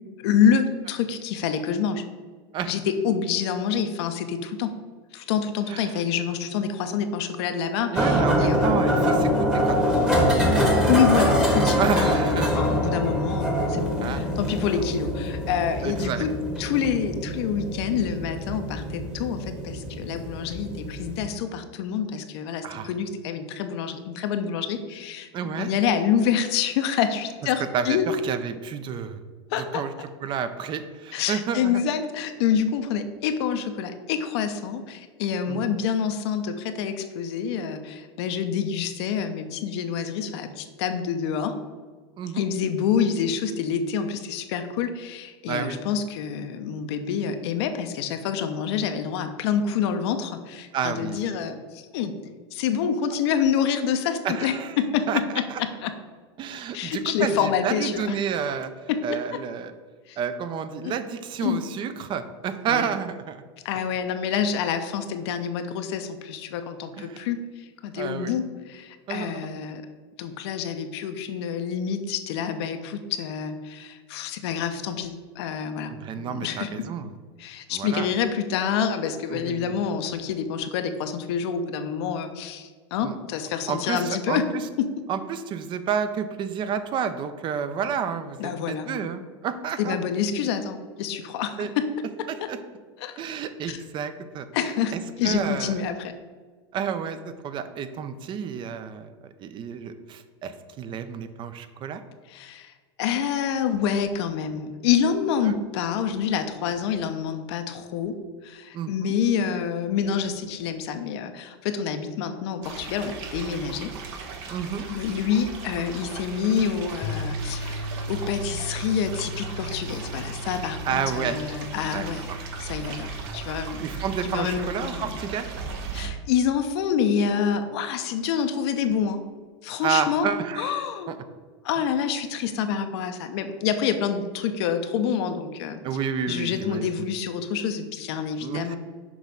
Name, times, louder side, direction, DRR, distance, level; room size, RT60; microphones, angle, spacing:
voice 1, 0.2-2.0 2.7-4.7 5.1-8.9 10.9-13.9 14.2-16.3 16.6-28.1 29.5-29.8 31.1-41.6 42.3-52.1 52.5-55.2 55.8-55.9 56.7-58.1 58.9-59.4 60.1-60.2 60.8-60.9 61.4-61.6 62.7-62.9 63.6-69.8 70.2-76.9 77.4-84.4 84.8-84.9 88.4-88.9 89.8-91.9 93.0-93.1 93.7-93.8 94.5-96.1 102.3-102.7 103.0-108.2 108.4-113.9 114.9-122.3 122.6-123.8 124.2-125.2 125.9-129.2 129.6-130.3 130.6-131.2 131.6-135.8 136.3-138.8, left 7 dB, 70° left, 8 dB, 0.6 m, -27 dB
voice 2, 7.9-9.3 9.6-11.3 11.8-12.5 14.0-14.2 14.7-14.8 15.8-16.3 22.6-22.9 25.3-25.7 27.7-29.2 29.6-29.9 30.2-31.8 35.5-35.6 42.2-42.5 45.5-45.8 50.7-51.2 54.2-54.8 55.1-55.2 55.5-55.6 56.4-58.7 59.0-59.7 60.2-63.4 67.0-67.3 68.0-68.4 69.1-69.5 75.9-77.1 77.7-78.1 79.3-79.7 83.0-83.2 83.7-84.4 85.1-90.0 91.6-91.7 92.3-92.6 93.2-94.5 94.9-95.7 96.7-102.0 105.4-105.6 108.7-109.2 114.5-114.9 120.8-121.4 121.9-122.4 123.8-125.5 129.8-131.2 135.8-136.9 138.4-138.8, right 7 dB, 35° right, 11 dB, 0.5 m, -30 dB
sound 1, 8.0-21.2, equal, 5° right, 1.0 m, -24 dB
sound 2, 112.6-126.1, right 5 dB, 65° right, 1.0 m, -38 dB
sound 3, 117.0-123.3, equal, 30° left, 0.8 m, -35 dB
6.1 x 3.1 x 5.3 m, 1.5 s
supercardioid pair, 115°, 14 cm